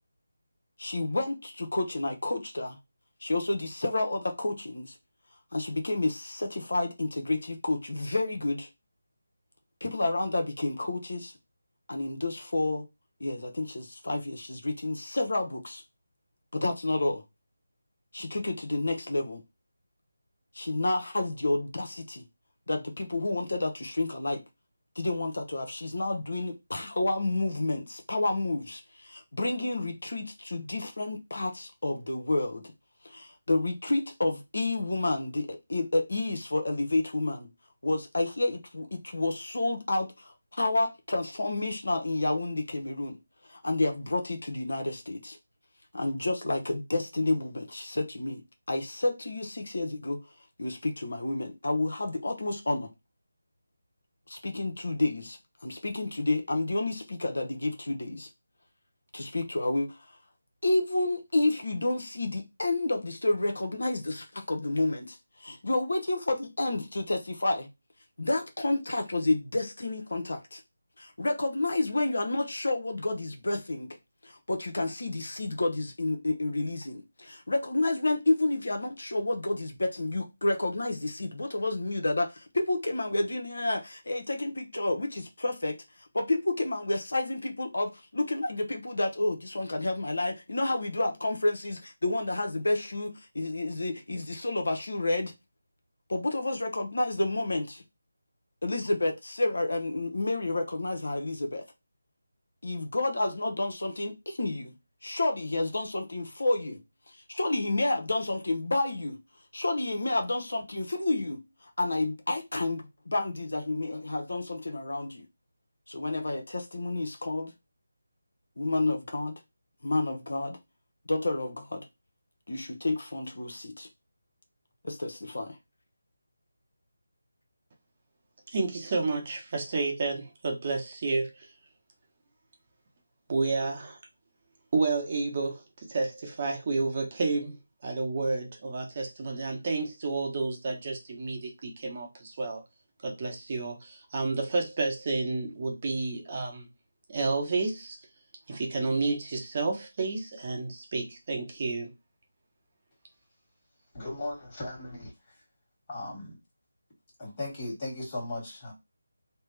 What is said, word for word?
She went to coaching. I coached her. She also did several other coachings. And she became a certified integrative coach. Very good. People around her became coaches. And in those four years, I think she's five years, she's written several books. But that's not all. She took it to the next level. She now has the audacity that the people who wanted her to shrink alike didn't want her to have. She's now doing power movements, power moves, bringing retreats to different parts of the world. The retreat of E-Woman, the E is for Elevate Woman, was, I hear it, it was sold out power transformational in Yaoundé, Cameroon. And they have brought it to the United States. And just like a destiny movement, she said to me, I said to you six years ago, you will speak to my women. I will have the utmost honor. Speaking two days. I'm speaking today. I'm the only speaker that they gave two days to speak to our women. Even if you don't see the end of the story, recognize the spark of the moment. You're waiting for the end to testify. That contact was a destiny contact. Recognize when you are not sure what God is birthing, but you can see the seed God is in, in releasing. Recognize when, even if you are not sure what God is betting, you recognize the seed. Both of us knew that, that people came and we were doing here, hey, taking picture, which is perfect. But people came and we were sizing people up, looking like the people that, oh, this one can help my life. You know how we do at conferences, the one that has the best shoe, is, is, the, is the sole of her shoe red. But both of us recognize the moment. Elizabeth, Sarah, and Mary recognized her Elizabeth. If God has not done something in you, surely he has done something for you. Surely he may have done something by you. Surely he may have done something through you. And I, I can bank this that he may have done something around you. So whenever a testimony is called, woman of God, man of God, daughter of God, you should take front row seat. Let's testify. Thank you so much, Pastor Ethan. God bless you. We are well able to testify. We overcame by the word of our testimony. And thanks to all those that just immediately came up as well. God bless you all. Um, the first person would be um, Elvis. If you can unmute yourself, please, and speak. Thank you. Good morning, family. Um, and thank you, thank you so much,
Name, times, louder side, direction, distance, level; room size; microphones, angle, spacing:
voice 1, 0.8-2.8 3.2-4.9 5.5-8.7 9.8-11.3 11.9-12.9 13.2-15.8 16.5-17.2 18.1-19.4 20.5-22.2 22.7-24.4 25.0-32.6 33.0-37.5 37.8-43.2 43.4-45.4 45.9-48.4 48.7-50.2 50.6-52.9 54.3-58.3 59.1-60.0 60.6-67.7 68.2-70.6 71.0-73.9 74.2-95.3 96.1-97.8 98.6-101.7 102.6-104.8 105.0-106.8 107.3-109.2 109.5-111.4 111.8-115.2 115.9-117.5 118.6-119.3 119.8-120.6 121.1-121.8 122.5-123.9 124.8-125.6, left 2 dB, 70° left, 0.7 m, -30 dB
voice 2, 128.5-131.5 133.3-134.0 134.7-142.6 143.0-146.7 147.1-148.0 148.5-151.9, right 3 dB, 35° right, 0.8 m, -30 dB
voice 3, 153.9-155.1 155.9-156.4 157.2-158.7, left 2 dB, 25° left, 1.6 m, -36 dB
3.2 x 2.1 x 3.2 m
figure-of-eight pair, 165°, 0 cm